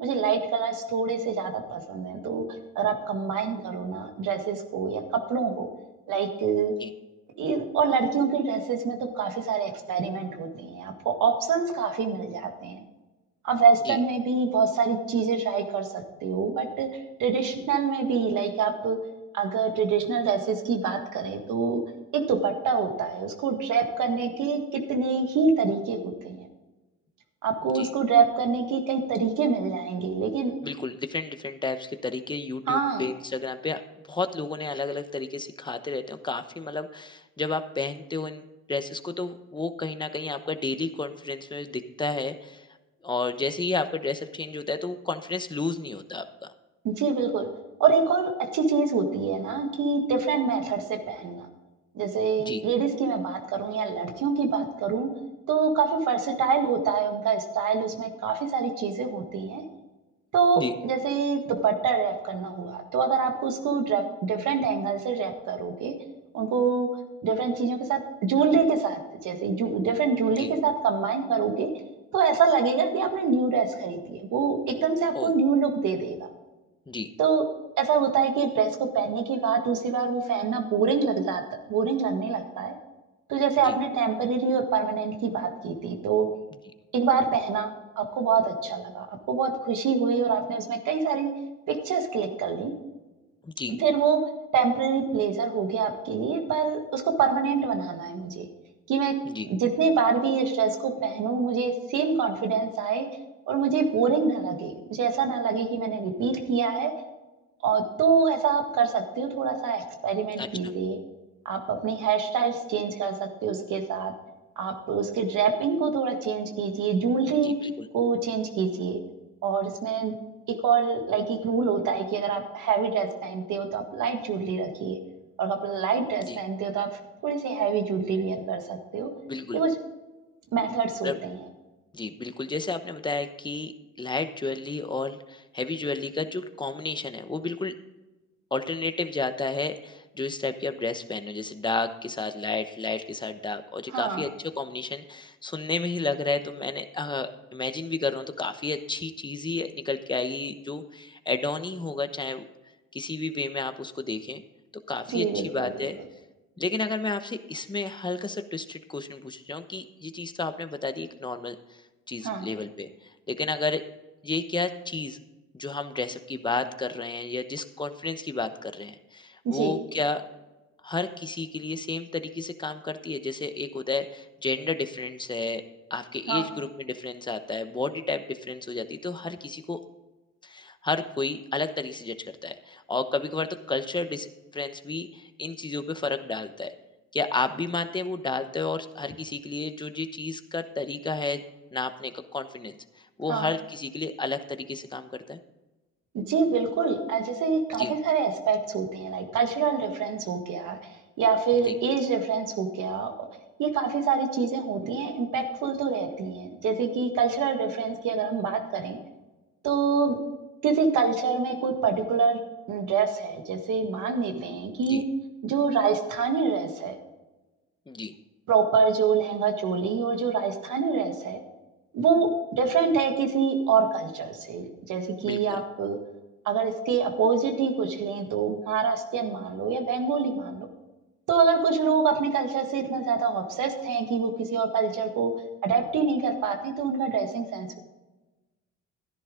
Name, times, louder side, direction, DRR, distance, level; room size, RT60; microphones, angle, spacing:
voice 1, 0.0-5.0 5.3-5.7 6.1-6.7 7.4-12.8 13.4-19.0 19.3-21.8 22.1-26.5 27.4-30.5 32.7-33.1 46.8-47.5 47.8-51.5 51.9-55.1 55.5-59.6 60.3-65.9 66.3-66.9 67.2-71.7 72.1-76.3 77.2-77.4 77.8-81.4 81.7-82.7 83.3-86.3 86.9-87.7 88.0-91.3 91.7-92.7 93.8-94.2 94.5-98.5 98.9-99.1 99.4-103.1 103.5-106.9 107.6-111.0 111.5-114.1 114.6-117.6 117.9-119.0 119.4-120.1 120.6-125.0 125.4-126.9 127.2-129.1 129.5-129.7 130.5-131.4 143.9-144.3 155.1-155.9 162.2-162.5 169.5-169.8 176.3-176.5 193.3-193.5 196.1-200.8 201.2-203.1 203.6-209.0 209.6-210.2 210.6-212.4 212.7-215.0 215.4-217.0 218.5-221.4 221.9-226.0 226.5-230.7 231.3-235.3 235.6-237.8, right 6 dB, 80° right, 5 dB, 1.8 m, -25 dB
voice 2, 30.6-33.8 34.1-42.7 43.0-46.3 52.4-52.6 60.6-60.7 70.3-70.5 75.1-75.3 76.9-77.1 83.6-83.8 93.4-93.8 99.3-99.5 110.4-110.7 117.4-117.9 126.3-126.4 129.3-129.6 131.0-131.2 131.9-133.7 134.0-137.7 138.5-152.4 152.9-154.4 154.9-156.0 156.6-161.8 162.1-162.9 163.3-163.8 164.2-165.2 165.5-170.2 170.8-175.6 175.9-179.8 180.4-186.8 187.1-191.4 191.7-192.8 193.2-195.4 197.8-197.9 201.6-201.7 214.8-215.0 217.9-218.1 225.2-225.6, left 3 dB, 15° left, 9 dB, 0.9 m, -31 dB
13.0 x 11.0 x 3.8 m, 1.1 s
cardioid pair, 90°, 30 cm